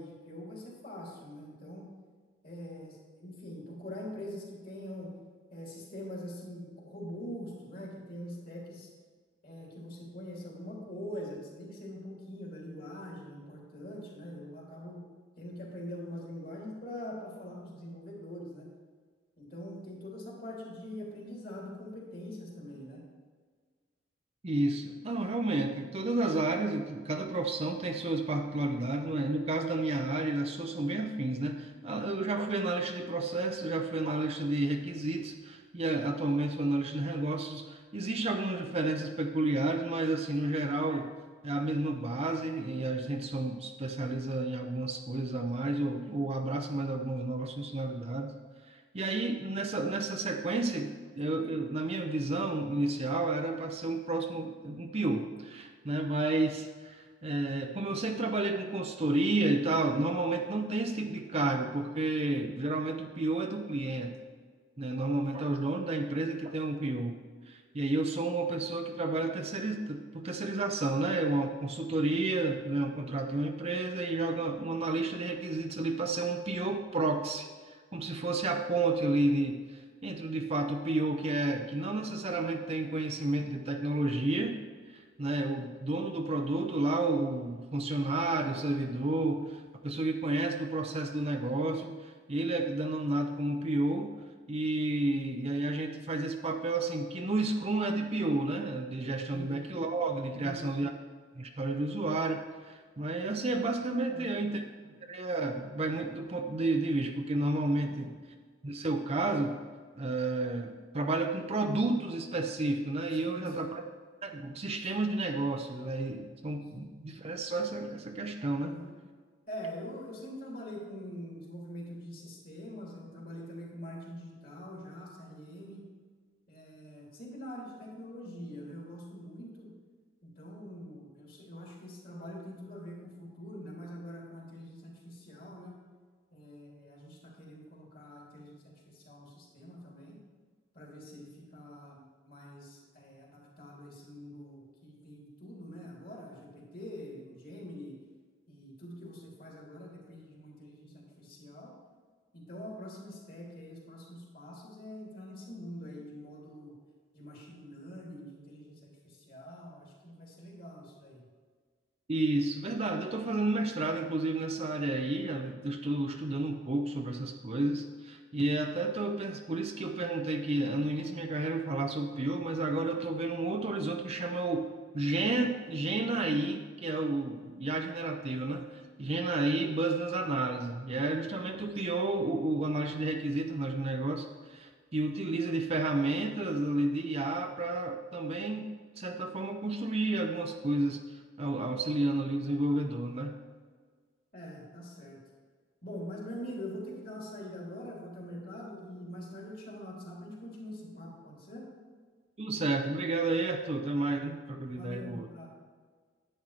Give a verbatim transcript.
Eu vai ser fácil, né? Então, é, enfim, procurar empresas que tenham é, sistemas assim robustos, né? Que tenham stacks é, que você conheça alguma coisa, que tem que ser um pouquinho da linguagem, importante, né? Eu acabo tendo que aprender algumas linguagens para falar com os desenvolvedores, né? Então, tem toda essa parte de aprendizado, competências também, né? Isso. Não, realmente, todas as áreas, cada profissão tem suas particularidades, não é? No caso da minha área, as suas são bem afins, né? Eu já fui analista de processos, já fui analista de requisitos e atualmente sou analista de negócios. Existem algumas diferenças peculiares, mas assim, no geral, é a mesma base e a gente só especializa em algumas coisas a mais ou, ou abraça mais algumas novas funcionalidades. E aí, nessa, nessa sequência, eu, eu, na minha visão inicial, era para ser um próximo, um P O, né? Mas, é, como eu sempre trabalhei com consultoria e tal, normalmente não tem esse tipo de cargo, porque geralmente o P O é do cliente, né? Normalmente é os donos da empresa que tem um P O. E aí eu sou uma pessoa que trabalha terceiriz... por terceirização, né? Uma consultoria, né? Um contrato de uma empresa e joga um analista de requisitos ali para ser um P O proxy, como se fosse a ponte ali de, entre de fato o P O que, é, que não necessariamente tem conhecimento de tecnologia, né? O dono do produto lá, o funcionário, o servidor, a pessoa que conhece do processo do negócio, ele é denominado como P O. E, e aí a gente faz esse papel assim, que no Scrum é de P O, né? De gestão de backlog, de criação de história do usuário. Mas assim, é basicamente, eu entendo, vai muito do ponto de, de vista, porque normalmente, no seu caso, é, trabalha com produtos específicos, né? E eu já trabalho com sistemas de negócios, aí são diferentes só essa, essa questão, né? É, eu, eu sempre trabalhei com desenvolvimento de sistemas, eu trabalhei também com marketing digital, já, C R M, é, sempre na área de tecnologia, né? Eu gosto muito, então eu, sei, eu acho que esse trabalho tem tudo a ver com o futuro, ainda mais agora com a inteligência artificial, né? É, a gente está querendo colocar a inteligência artificial no sistema também, para ver se ele fica mais é, adaptado a esse mundo que tem tudo, né? Agora, G P T, Gemini, e tudo que você faz agora depende de uma inteligência artificial. Então, a próxima stack, aí, os próximos passos é entrar nesse mundo aí de modo de machine learning, de inteligência artificial. Acho que vai ser legal isso aí. Isso, verdade. Eu estou fazendo mestrado, inclusive, nessa área aí. Eu estou estudando um pouco sobre essas coisas. E até tô, por isso que eu perguntei que no início da minha carreira eu falar sobre P O, mas agora eu estou vendo um outro horizonte que chama o Gen, Gen A I, que é o I A generativa, né? Gen A I Business Analysis. E é justamente o P O, o, o analista de requisitos, analista de negócio, que utiliza de ferramentas ali de I A para também, de certa forma, construir algumas coisas auxiliando ali o desenvolvedor, né? É, tá certo. Bom, mas meu amigo, eu vou ter que dar uma saída agora, vou até o mercado e mais tarde eu te chamo no WhatsApp e a gente continua esse papo, pode ser? Tudo certo. Obrigado aí, Arthur. Até mais, né? Troca de ideia boa.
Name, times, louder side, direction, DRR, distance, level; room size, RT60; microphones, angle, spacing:
voice 1, 0.0-1.9 2.4-5.1 5.5-8.9 9.4-15.0 15.4-18.7 19.4-23.1 99.3-99.6 100.4-101.0 104.1-104.5 107.9-108.1 113.2-113.8 114.8-114.9 116.7-116.8 118.6-118.9 119.5-125.8 126.5-129.7 130.2-135.8 136.3-140.2 140.7-148.0 148.5-151.7 152.3-156.7 157.1-161.3 194.3-195.2 195.8-201.7 204.8-205.5, equal, 50° left, -3 dB, 2.7 m, -44 dB
voice 2, 24.4-41.1 41.4-48.3 48.7-64.2 64.8-77.5 77.9-84.6 85.2-94.1 94.5-100.9 101.3-104.6 105.1-108.1 108.6-109.6 110.0-113.8 114.2-118.7 162.1-178.7 179.0-193.4 202.4-205.3, right 2 dB, 30° right, 5 dB, 0.6 m, -31 dB
10.5 x 8.8 x 3.2 m, 1.5 s
head